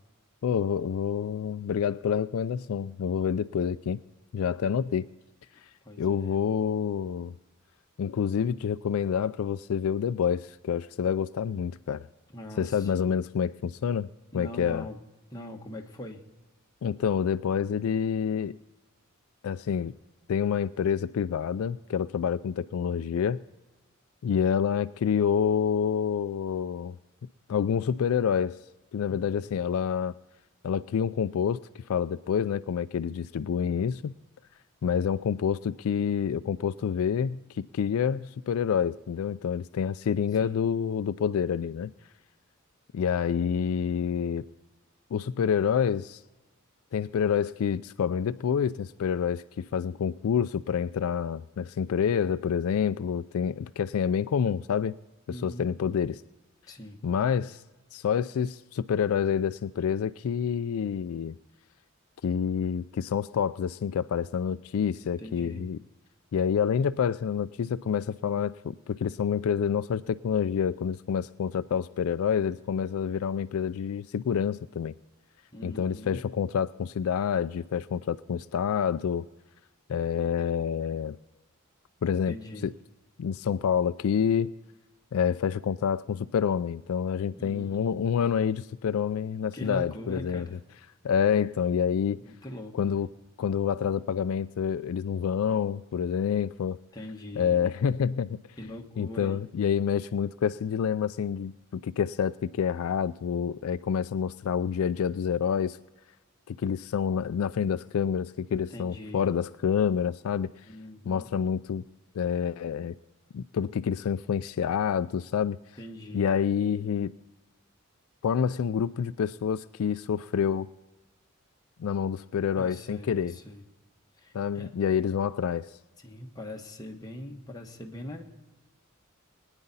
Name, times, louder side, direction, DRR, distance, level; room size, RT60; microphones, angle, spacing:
voice 1, 0.4-4.0 4.3-5.1 6.0-7.4 8.0-12.1 12.6-14.1 14.3-14.9 16.8-18.6 19.4-19.9 20.3-23.4 24.2-27.0 27.5-28.6 28.9-30.2 30.6-34.1 34.8-41.9 42.9-44.5 45.1-46.2 46.9-54.9 55.3-56.2 57.0-57.6 57.9-61.4 62.2-65.8 66.3-74.9 75.6-79.2 79.9-81.2 82.0-82.4 82.6-82.7 83.2-84.5 85.1-90.5 91.0-92.2 92.7-93.1 93.4-96.8 97.4-98.4 99.0-105.8 106.5-110.5 111.1-111.8 112.1-113.0 113.3-115.6 116.1-117.2 118.2-120.7 121.8-123.4 124.3-125.7, left 7 dB, 80° left, 15 dB, 0.3 m, -28 dB
voice 2, 5.5-6.4 12.3-13.2 14.3-15.0 15.3-16.2 29.1-29.5 40.4-40.7 55.3-55.7 56.7-57.0 65.2-65.7 75.5-76.2 82.3-82.7 87.3-87.9 89.5-90.6 92.2-93.0 96.9-97.6 98.6-99.4 108.7-109.3 110.7-111.3 115.8-116.3 122.6-123.6 124.2-124.7 126.0-128.2, left 1 dB, 20° left, 2 dB, 1.2 m, -42 dB
21.0 x 9.9 x 4.1 m, 1.2 s
head